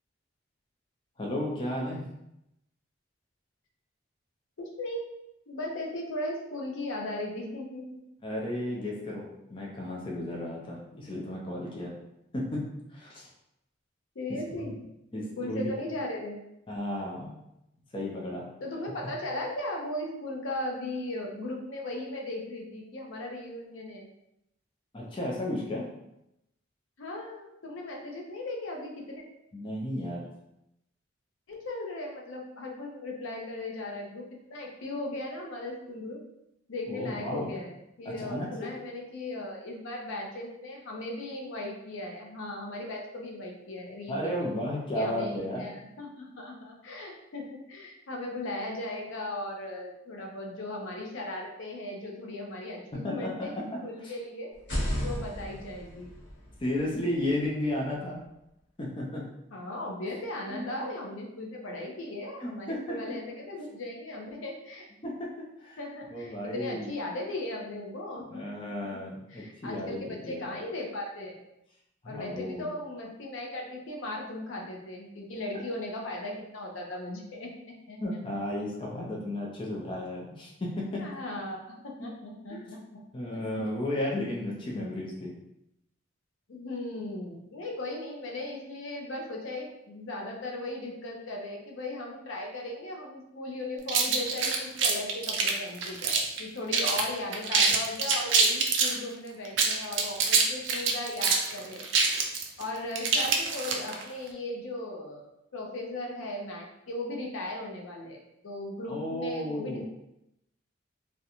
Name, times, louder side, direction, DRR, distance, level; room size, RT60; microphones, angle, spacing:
voice 1, 1.2-2.0 8.2-11.9 12.3-12.6 12.9-13.3 14.5-14.7 15.1-15.7 16.7-17.4 17.9-18.5 24.9-25.8 29.5-30.2 36.9-37.5 38.2-38.5 44.1-45.7 53.0-53.5 56.6-58.2 58.8-59.2 60.5-60.8 62.4-63.0 65.0-65.3 65.6-65.8 66.1-66.9 68.3-70.5 72.0-72.7 75.5-75.6 78.0-81.0 82.5-82.6 83.1-85.3 108.9-109.8, left 1 dB, 25° left, -3 dB, 0.4 m, -33 dB
voice 2, 4.6-5.1 5.5-8.0 14.2-14.8 15.1-16.4 18.6-24.1 27.0-29.2 31.5-36.2 36.7-37.7 38.0-44.5 44.9-53.5 53.8-54.5 55.0-56.1 59.5-64.9 65.8-68.4 68.8-69.0 69.3-71.4 72.0-78.2 81.0-81.6 81.8-83.0 83.3-83.4 86.5-101.9 102.6-105.2 105.5-109.8, left 1 dB, 75° left, 0 dB, 0.5 m, -37 dB
sound 1, 54.5-58.4, equal, 60° left, 1.0 m, -36 dB
sound 2, 93.9-96.4 96.7-97.0 97.3-99.0 99.4-104.0, right 5 dB, 65° right, 0.4 m, -25 dB
2.4 x 2.1 x 2.8 m, 0.84 s
head